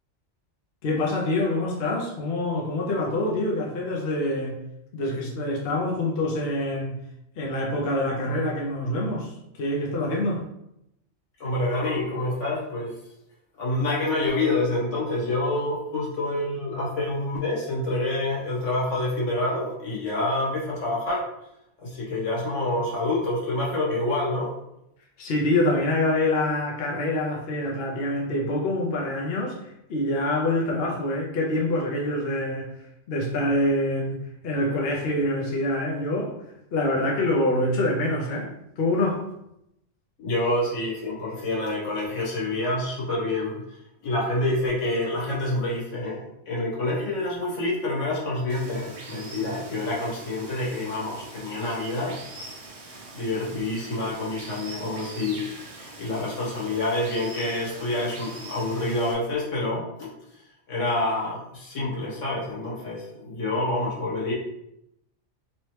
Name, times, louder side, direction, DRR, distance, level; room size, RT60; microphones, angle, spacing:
voice 1, 0.8-4.6 4.9-7.0 7.4-10.4 25.2-32.7 33.1-36.3 36.7-38.5 38.8-39.2, left 1 dB, 60° left, -2 dB, 0.9 m, -25 dB
voice 2, 11.4-12.9 13.6-21.2 21.8-24.5 40.2-43.8 44.0-46.2 46.5-52.6 52.8-55.4 55.7-60.1 60.7-64.3, left 2 dB, 85° left, -5 dB, 1.5 m, -27 dB
Water, 48.5-59.1, right 2 dB, 45° right, 0.4 m, -43 dB
3.1 x 2.9 x 3.1 m, 0.82 s
omnidirectional pair, 1.2 m